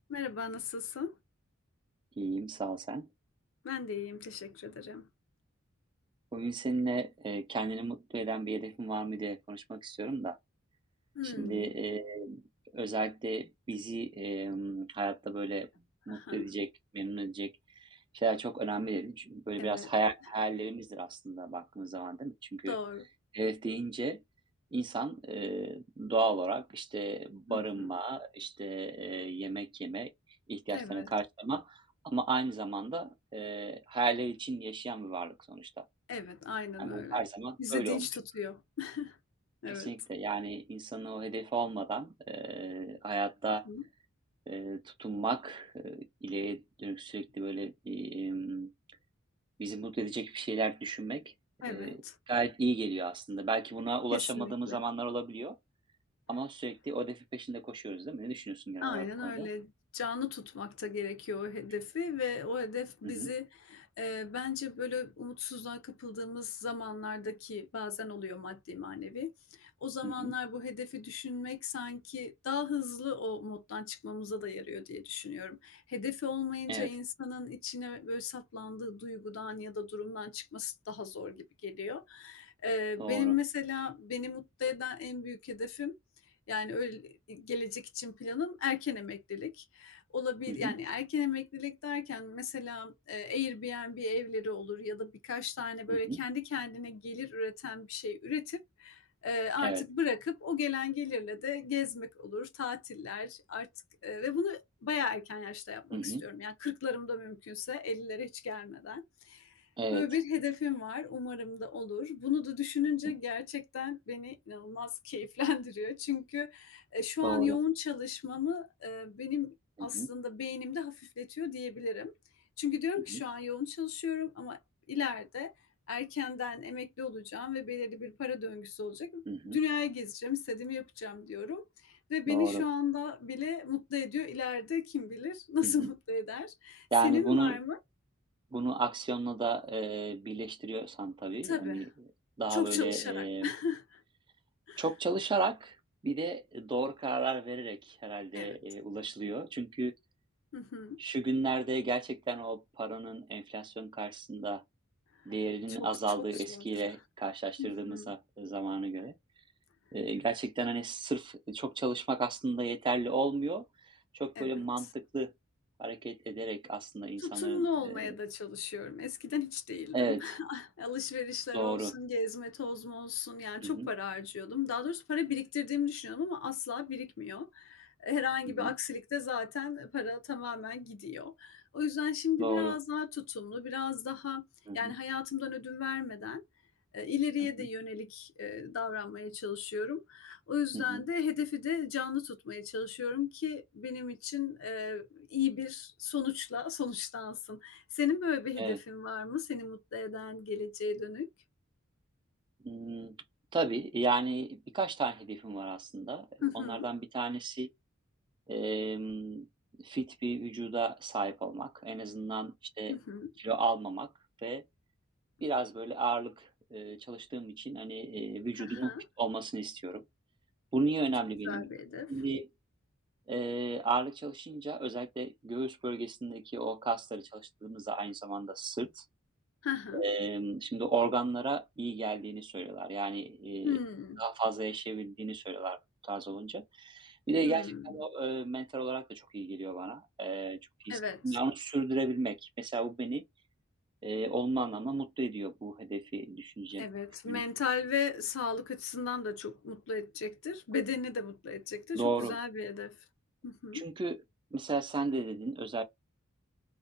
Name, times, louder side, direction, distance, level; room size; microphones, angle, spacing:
voice 1, 0.1-1.1 3.6-5.1 11.2-11.7 16.1-16.5 19.6-19.9 22.7-23.0 27.5-27.9 30.7-31.1 36.1-37.2 37.6-39.2 39.6-39.9 43.7-43.8 51.6-52.1 54.1-54.8 58.8-69.3 69.6-85.9 86.5-103.7 104.0-109.0 109.3-109.4 109.9-119.5 119.8-122.1 122.6-124.6 124.9-125.5 125.9-137.8 141.4-141.9 142.5-144.0 144.7-144.8 148.3-148.6 150.5-151.0 156.2-156.6 157.6-158.1 164.4-164.6 167.2-184.4 184.7-186.4 186.9-201.3 206.4-206.9 212.9-213.3 218.6-219.0 221.4-222.1 229.6-230.0 233.6-234.2 237.4-237.8 240.9-241.2 246.8-253.0 253.4-253.8, left 6 dB, 75° left, 0.5 m, -35 dB
voice 2, 2.2-3.1 6.3-10.4 11.2-12.4 12.7-15.7 16.1-22.8 23.3-24.2 24.7-30.1 30.5-35.8 36.8-38.1 39.7-43.7 44.5-48.7 49.6-51.3 51.7-52.0 52.3-55.5 56.3-59.5 63.0-63.3 70.0-70.3 76.7-76.9 83.0-83.3 90.5-90.7 95.9-96.2 99.6-99.8 105.9-106.3 109.8-110.0 113.0-113.1 117.2-117.6 119.8-120.1 123.1-123.2 129.3-129.6 132.3-132.6 135.6-135.9 136.9-137.6 138.5-141.9 142.4-143.5 144.8-145.8 146.0-149.9 151.0-154.6 155.3-159.1 159.9-163.6 164.1-165.3 165.8-168.1 169.9-170.2 171.5-171.9 173.6-173.9 178.5-178.7 182.4-182.8 184.7-184.9 187.6-187.7 190.7-191.0 198.6-198.8 202.6-203.2 203.5-206.3 206.5-207.7 208.5-209.5 209.8-212.9 213.4-214.1 214.4-214.6 215.4-218.9 219.2-220.0 220.7-221.7 222.1-222.5 223.3-229.0 229.9-233.8 234.2-235.8 236.0-240.6 240.8-243.2 244.0-246.9 247.3-247.4 251.9-252.4 253.7-254.2 254.5-255.8, right 3 dB, 25° right, 0.4 m, -34 dB
2.5 x 2.1 x 2.5 m
head